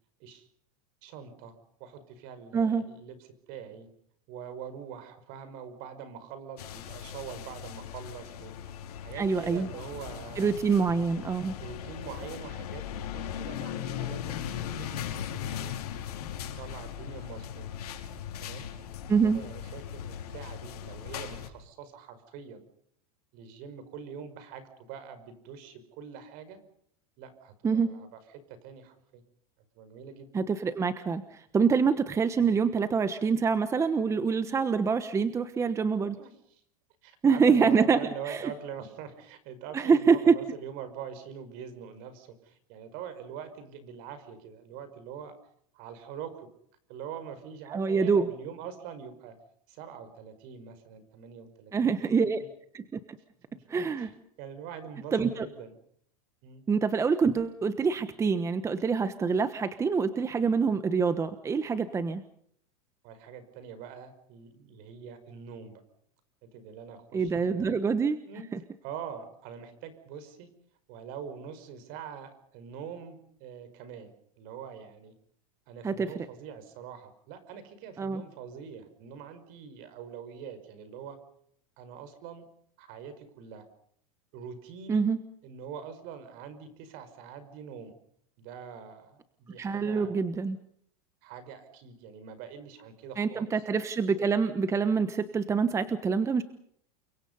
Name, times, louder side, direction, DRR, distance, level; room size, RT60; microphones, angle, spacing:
voice 1, 1.0-1.5 1.8-3.9 4.3-8.5 9.0-10.5 11.6-15.7 16.6-17.7 18.4-18.7 19.2-22.6 23.3-26.6 27.2-28.2 28.5-29.2 29.8-30.3 32.4-32.5 36.2-36.6 37.0-45.4 45.7-46.5 46.9-49.4 49.7-52.5 53.5-54.1 54.4-55.7 56.4-56.6 63.0-65.8 66.4-67.7 68.3-68.5 68.8-70.5 70.9-75.1 75.7-81.2 81.8-82.5 82.8-83.7 84.3-85.1 85.4-87.9 88.4-90.2 91.2-93.6, right 7 dB, 50° right, 11 dB, 5.4 m, -44 dB
voice 2, 2.5-2.8 9.2-9.7 10.4-11.5 19.1-19.4 27.6-27.9 30.3-36.2 37.2-38.0 38.3-38.5 39.7-40.4 47.7-48.3 51.7-52.4 52.7-52.8 53.7-54.1 55.1-55.5 56.7-62.2 67.1-68.2 75.8-76.1 78.0-78.2 84.9-85.2 89.6-90.6 93.2-96.4, right 5 dB, 15° right, 11 dB, 1.2 m, -25 dB
sound 1, 6.6-21.5, left 9 dB, 90° left, 5.3 m, -38 dB
29.5 x 24.5 x 5.5 m, 0.67 s
supercardioid pair, 145°, 19 cm